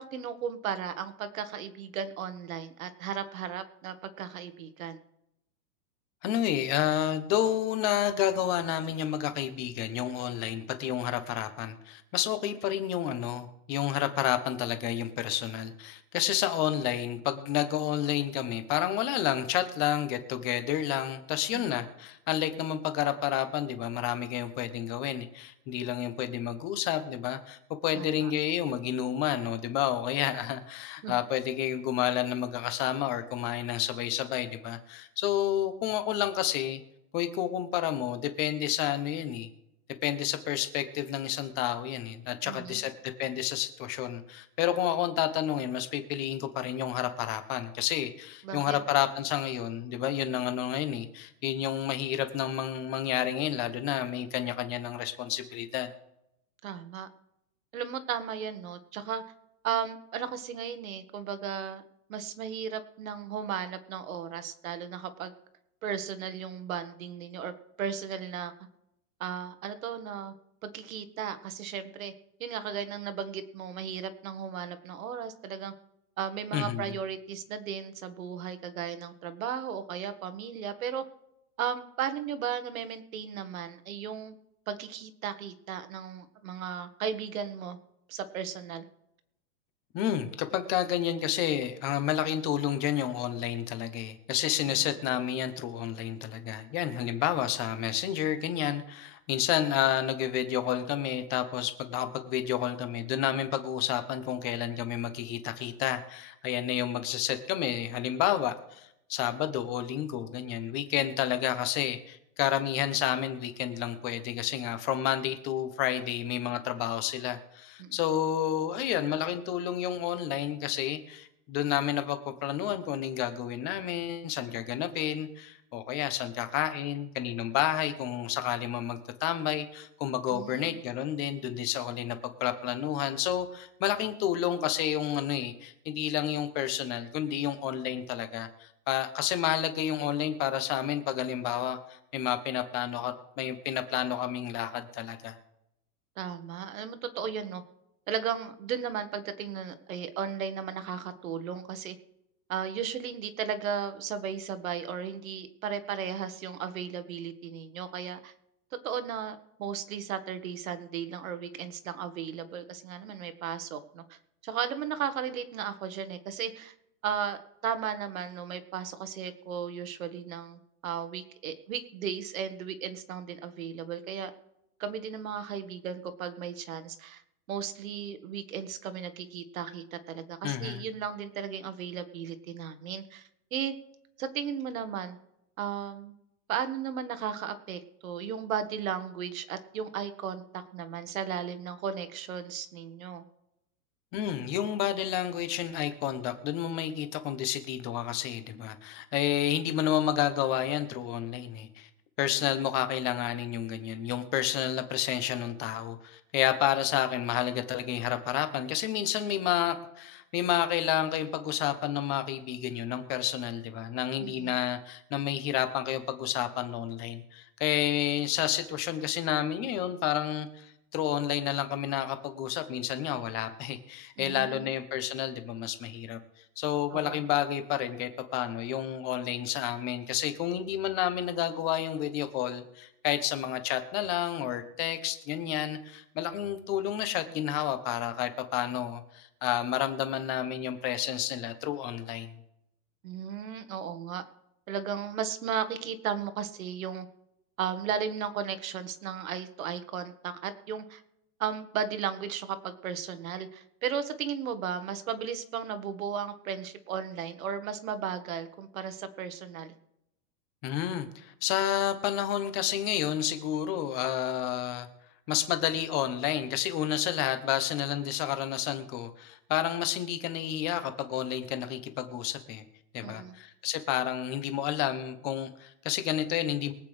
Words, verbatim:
kinukumpara ang pagkakaibigan online at harap-harap na pagkakaibigan? Ano, eh, ah, though nagagawa namin yang magkakaibigan yung online pati yung harap-harapan, mas okey pa rin yung ano, yung harap-harapan talaga, yung personal. Kasi sa online 'pag nag-o-online kami parang wala lang, chat lang, get together lang, ta's yun na. Unlike naman 'pag harap-harapan 'di ba, marami kayong puwedeng gawin, eh. Hindi lang yung puwedeng mag-usap 'di ba, pupuwede rin Tama. kayo mag-inuman oh 'di ba o kaya, Hmm. ah, puwede kayong gumala ng magkakasama or kumain ng sabay-sabay 'di ba? So, kung ako lang kasi, kung ikukumpara mo depende sa ano 'yan, eh, depende sa perspective ng isang tao 'yan, eh, at tsaka Mhm. dese depende sa sitwasyon. Pero kung ako ang tatanungin mas pipiliin ko pa rin yung harap-harapan kasi yung Bakit? harap-harapan sa ngayon 'di ba, yun ang ano ngayon, eh, yun yung mahirap ng mang mangyari ngayon lalo na may kanya-kanya ng responsibilidad. Tama. Alam mo tama 'yan 'no, tsaka, um, ano kasi ngayon, eh, kumbaga mas mahirap ng humanap ng oras lalo na kapag personal yung bonding ninyo or personal na, ah, ano 'to na pagkikita. Kasi siyempre yun nga kagaya ng nabanggit mo mahirap ng humanap ng oras talagang, ah, may mga Mhm. priorities na din sa buhay kagaya ng trabaho o kaya pamilya. Pero, um, paano niyo ba name-maintain naman ay yung pagkikita-kita ng mga kaibigan mo sa personal? Hmm, kapagka ganyan kasi, ah, malaking tulong diyan yung online talaga, eh. Kasi sine-set namin 'yan through online talaga. 'Yan, halimbawa sa Messenger, ganyan. Minsan, ah, nagvi-video call kami tapos 'pag nakapag-video call kami, do'n namin pag-uusapan kung kailan kami magkikita-kita. Ayan na yung magse-set kami, halimbawa, Sabado o Linggo, ganyan. Weekend talaga kasi karamihan sa'min weekend lang puwede kasi nga from Monday to Friday may mga trabaho sila. Mm. So, ayan malaking tulong yung online kasi do'n namin napagpaplanuhan kung ano yung gagawin namin, saan gaganapin, o kaya saan kakain, kaninong bahay kung sakali mang magtatambay, kung mag-o-overnight Hmm, gano'n din, do'n din sa huli napagpaplanuhan. So, malaking tulong kasi yung ano, eh, hindi lang yung personal kundi yung online talaga. Pa kasi mahalaga yung online para sa'min 'pag halimbawa may mga pinaplano at may pinaplano kaming lakad talaga. tama. Alam mo totoo 'yan 'no. Talagang dun naman pagdating nun ay online naman nakakatulong kasi, ah, usually hindi talaga sabay-sabay or hindi pare-parehas yung availability ninyo. Kaya totoo na mostly Saturday, Sunday lang or weekends lang available kasi nga naman may pasok 'no. Tsaka alam mo nakaka-relate nga ako diyan, eh, kasi, ah, tama naman 'no, may pasok kasi ko usually ng, ah, week eh, weekdays and weekends lang din available. Kaya kami din ng mga kaibigan ko 'pag may chance, mostly weekends kami nagkikita-kita talaga kasi Mhm. yun lang din talaga yung availability namin. Eh, sa tingin mo naman, um, paano naman nakakaapekto yung body language at yung eye contact naman sa lalim ng connections ninyo? Hmm, yung body language and eye contact dun mo makikita kung desidido ka kasi, 'di ba? Eh, hindi mo naman magagawa 'yan through online, eh. Personal mo kakailanganin yung ganyan, yung personal na presensya nung tao. Kaya para sa akin mahalaga talaga yung harap-harapan kasi minsan may mga may mga kailangan kayong pag-usapan ng mga kaibigan niyo ng personal, 'di ba? Nang hindi Mhm, na na mahihirapan kayong pag-usapan online. Kaya sa sitwasyon kasi namin ngayon parang through online na lang kami nakakapag-usap, minsan nga wala pa, eh. Eh, lalo hmm, na yung personal 'di ba mas mahirap. So, oo, malaking bagay pa rin kahit papaano yung online sa amin kasi kung hindi man namin nagagawa yung video call, kahit sa mga chat na lang or text ganyan, malaking tulong na siya at ginhawa para kahit papaano, ah, maramdaman namin yung presence nila through online. hmm, oo nga. Talagang mas makikita mo kasi yung, um, lalim ng connections ng eye to eye contact at yung Um, body language 'no kapag personal. Pero sa tingin mo ba mas mabilis bang nabubuo ang friendship online or mas mabagal kumpara sa personal? Hmm, sa panahon kasi ngayon siguro, ah, mas madali online kasi una sa lahat base na lang din sa karanasan ko, parang mas hindi ka nahihiya kapag online ka nakikipag-usap, eh, 'di ba? Mm, Kasi parang hindi mo alam kung kasi ganito 'yan hindi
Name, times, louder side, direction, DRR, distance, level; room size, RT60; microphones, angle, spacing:
voice 1, 0.0-5.0 21.5-21.8 27.9-28.3 31.0-31.1 42.4-42.8 48.4-48.8 56.6-57.1 57.7-59.2 59.6-61.8 62.1-65.3 65.8-67.5 67.8-68.5 69.2-70.3 70.6-72.1 72.4-75.7 76.2-81.0 81.6-84.4 84.7-87.8 88.1-88.8 117.8-118.0 130.3-130.8 146.2-147.6 148.1-151.9 152.5-158.3 158.8-164.2 164.4-166.7 167.0-174.3 174.8-177.2 177.5-183.7 184.2-185.2 185.6-186.1 186.5-193.2 214.2-214.5 224.2-224.7 226.9-227.2 243.0-244.2 244.7-247.1 247.6-251.0 251.4-259.7 273.0-273.3, right 8 dB, 60° right, 10 dB, 1.6 m, -35 dB
voice 2, 6.2-36.8 37.1-39.5 40.0-55.9 76.5-76.9 89.9-145.4 180.4-180.9 194.1-201.9 202.2-226.2 226.6-242.3 260.6-264.9 265.3-272.6 272.9-276.7, left 12 dB, 20° left, 9 dB, 0.8 m, -30 dB
23.5 x 8.3 x 3.3 m, 0.81 s
supercardioid pair, 165°, 45 cm